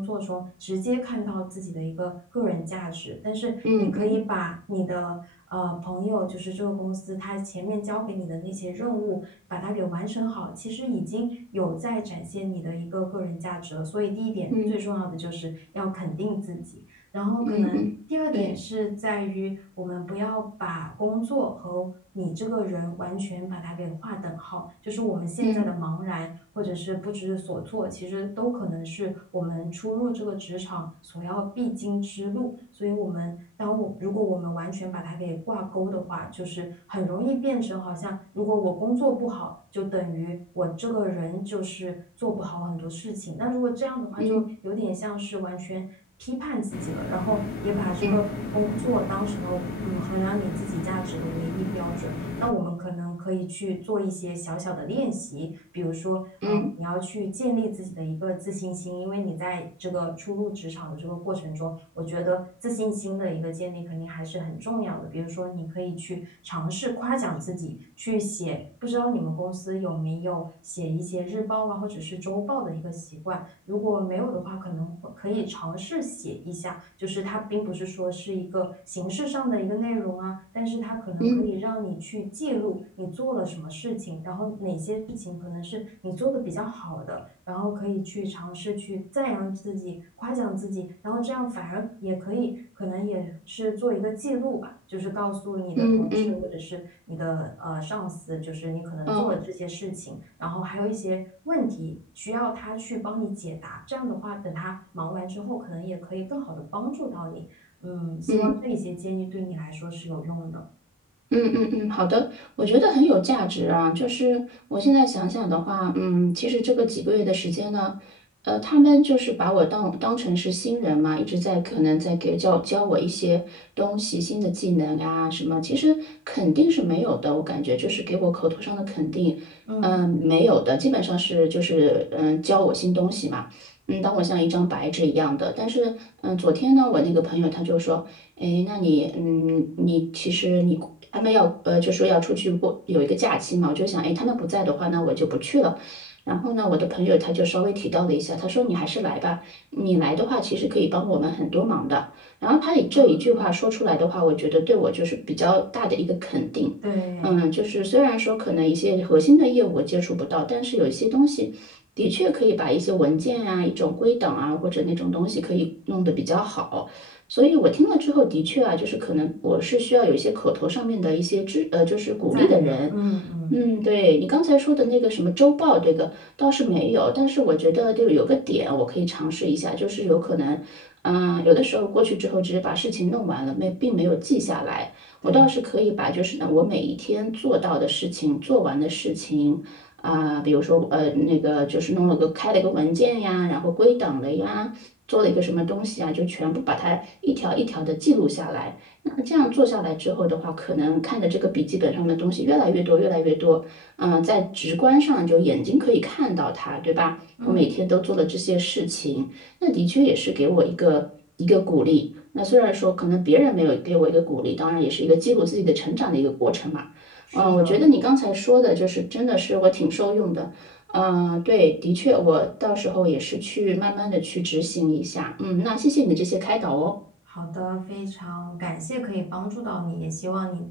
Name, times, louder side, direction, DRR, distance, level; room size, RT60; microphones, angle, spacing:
voice 1, 0.0-5.2 5.5-16.6 16.9-17.8 18.1-21.9 22.1-26.3 26.6-32.5 32.8-33.3 33.6-41.9 42.2-45.8 46.2-48.2 48.5-52.1 52.4-67.7 68.0-73.0 73.2-73.4 73.7-87.2 87.5-92.5 92.8-96.8 97.1-101.2 101.4-107.4 107.8-110.6 129.7-130.0 152.9-153.5 156.8-157.3 172.3-173.6 185.2-185.5 207.4-207.7 217.3-217.8 227.3-230.7, right 1 dB, 85° right, -5 dB, 1.0 m, -30 dB
voice 2, 3.6-4.2 14.5-14.7 17.5-17.9 18.3-18.5 25.4-25.6 44.2-44.4 48.0-48.2 56.4-56.7 81.2-81.5 95.8-96.3 99.1-99.3 108.3-108.5 111.3-118.1 118.4-129.6 129.8-140.8 141.1-156.7 157.2-172.9 173.5-207.1 207.5-211.0 211.4-212.0 212.3-226.9, equal, 55° right, 1 dB, 0.4 m, -21 dB
sound 1, 46.7-52.5, left 2 dB, 45° left, 0.4 m, -33 dB
2.9 x 2.1 x 2.6 m, 0.38 s
head